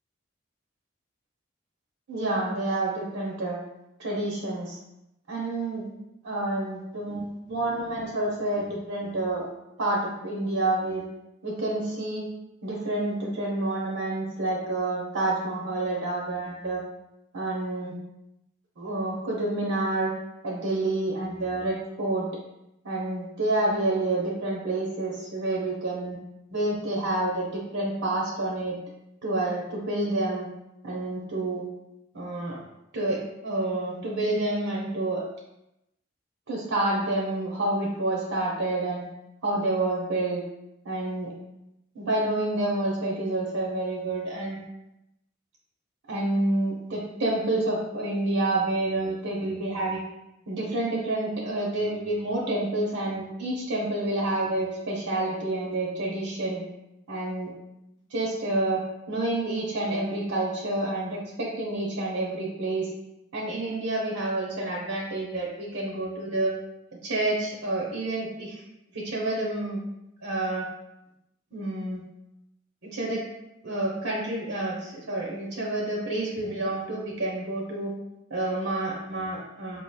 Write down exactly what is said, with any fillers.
Yeah, they have different uh, traditions, and uh, the monuments also a different uh, part of India where we can see different different monuments like uh, Taj Mahal at Agra and uh, and uh, Qutub Minar at Delhi and the Red Fort, and they are really uh, different places where we can where they have the different past on it to uh, to build them and to uh, to uh, to build them and to to start them, how it was started and how they was built, and by knowing them also it is also very good. and and the temples of India where uh, they will be having different different uh, there will be more temples, and each temple will have their speciality and their tradition, and just uh, knowing each and every culture and respecting each and every place. And in India we have also an advantage that we can go to the church, or even if whichever the mm, uh, mm, whichever the uh, country uh, s- sorry whichever the place we belong to, we can go to uh, ma, ma, uh,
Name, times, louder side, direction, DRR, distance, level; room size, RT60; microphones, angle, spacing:
voice 1, 2.1-3.6 4.0-4.8 5.3-5.9 6.2-9.5 9.8-11.1 11.4-12.2 12.6-16.8 17.3-17.9 18.8-20.1 20.4-22.3 22.8-26.2 26.5-28.7 29.2-30.5 30.8-31.6 32.1-32.6 32.9-35.2 36.5-39.1 39.4-40.4 40.8-41.3 41.9-44.6 46.1-50.0 50.5-56.6 57.1-57.5 58.1-58.8 59.1-62.9 63.3-66.5 67.0-68.6 68.9-69.8 70.2-70.7 71.5-72.0 72.9-73.2 73.6-77.9 78.3-79.8, right 2 dB, 85° right, -3 dB, 0.8 m, -28 dB
5.0 x 3.0 x 2.2 m, 0.87 s
head